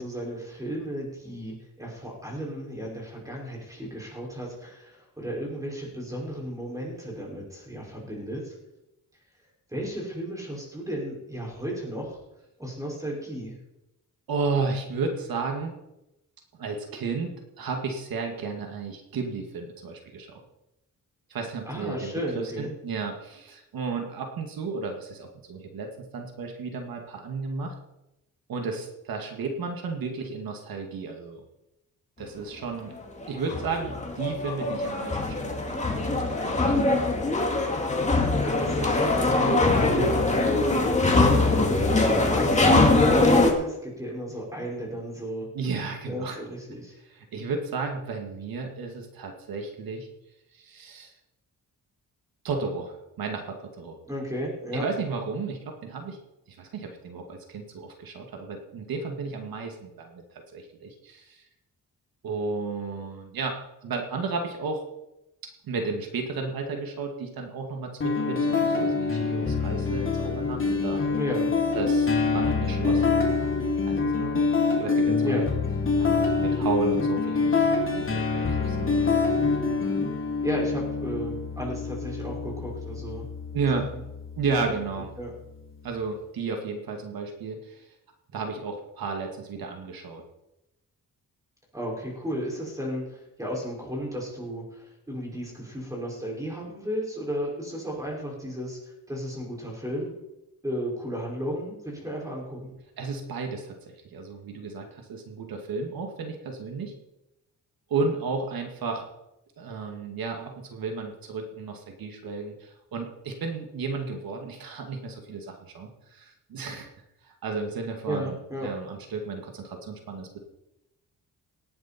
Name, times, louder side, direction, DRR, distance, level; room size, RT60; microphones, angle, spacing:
voice 1, 0.0-8.6 9.7-12.2 12.6-13.5 21.7-22.7 38.4-45.5 46.0-46.9 54.0-54.9 71.2-71.5 75.2-75.5 80.4-83.3 83.6-83.8 84.5-84.8 85.2-85.3 91.7-98.8 99.1-100.1 100.6-102.7 118.1-118.7, equal, 10° right, -2 dB, 5.9 m, -34 dB
voice 2, 14.3-15.7 16.6-17.3 17.6-20.4 21.3-27.7 28.5-31.4 32.2-33.0 33.3-37.1 45.5-46.4 47.0-50.1 50.5-51.1 52.4-54.0 54.7-56.2 56.5-61.4 62.2-63.6 63.8-64.8 65.6-71.2 71.8-73.1 73.8-74.4 74.8-75.4 76.0-78.9 83.5-83.9 84.4-85.1 85.8-87.9 88.3-90.2 103.0-106.9 107.9-109.0 109.6-116.9 117.2-120.4, right 4 dB, 85° right, 3 dB, 2.3 m, -33 dB
sound 1, 33.2-43.5, left 2 dB, 20° left, 2.3 m, -22 dB
sound 2, 68.0-86.0, left 4 dB, 35° left, 3.1 m, -26 dB
18.0 x 11.0 x 4.5 m, 0.89 s
wide cardioid pair, 130°, 34 cm